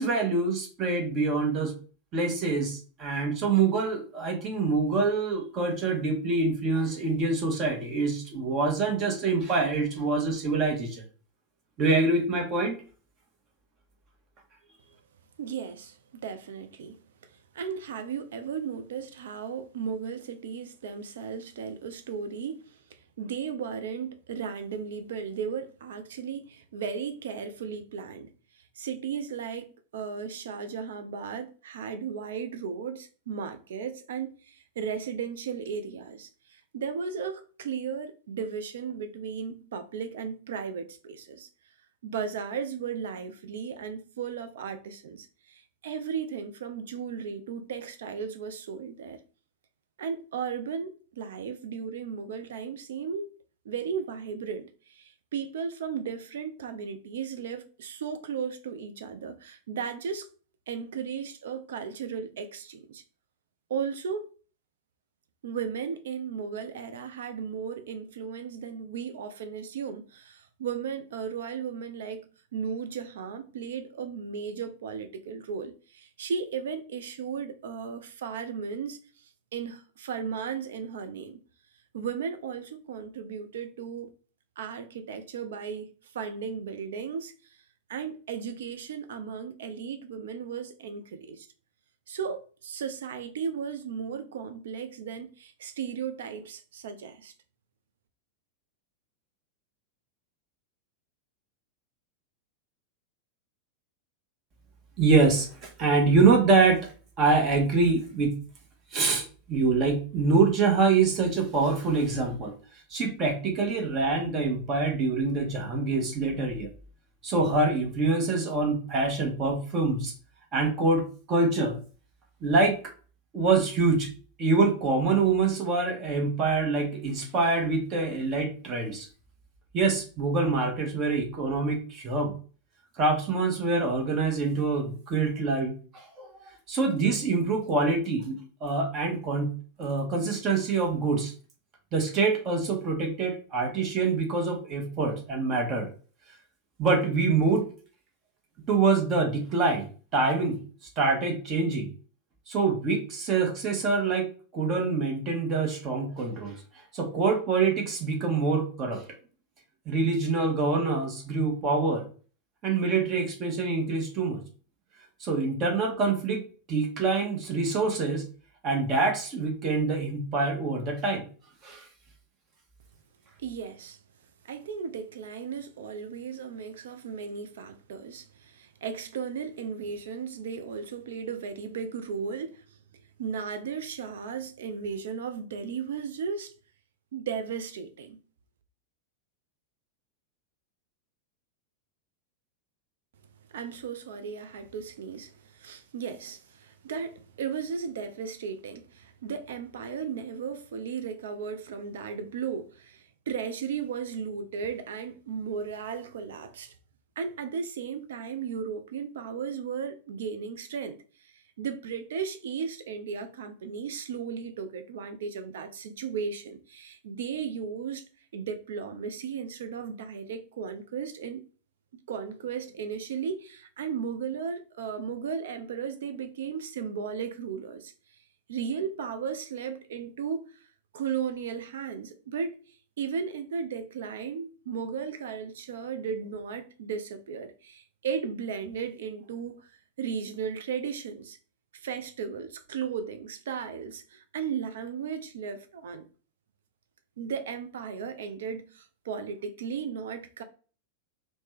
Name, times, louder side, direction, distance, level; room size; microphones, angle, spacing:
voice 1, 0.0-1.7 2.1-11.0 11.8-12.8 105.0-106.9 107.2-108.3 108.9-112.5 112.9-116.7 117.2-120.1 120.5-121.8 122.4-122.8 123.3-124.1 124.4-129.1 129.7-132.3 133.0-139.5 139.8-141.3 141.9-145.9 146.8-147.7 148.7-149.8 150.1-150.6 151.0-151.9 152.5-156.6 156.9-159.0 159.9-162.0 162.6-164.4 165.2-166.4 166.7-168.2 168.6-171.3 171.6-171.8, right 3 dB, 35° right, 0.9 m, -25 dB
voice 2, 15.4-17.0 17.5-22.8 23.2-28.3 28.8-41.5 42.0-49.2 50.0-53.3 53.7-60.3 60.7-63.0 63.7-64.3 65.4-79.0 79.5-81.4 81.9-84.1 84.6-85.9 86.1-87.3 87.9-91.5 92.1-97.3 173.4-174.0 174.5-182.6 183.2-186.5 187.1-188.2 193.5-206.7 207.2-211.0 211.2-218.0 218.3-221.4 222.1-227.9 228.5-230.4 230.9-232.6 233.0-239.6 240.0-241.4 241.8-246.0 247.2-250.4, right 6 dB, 60° right, 0.4 m, -35 dB
3.2 x 2.1 x 3.1 m
figure-of-eight pair, 90°, 0 cm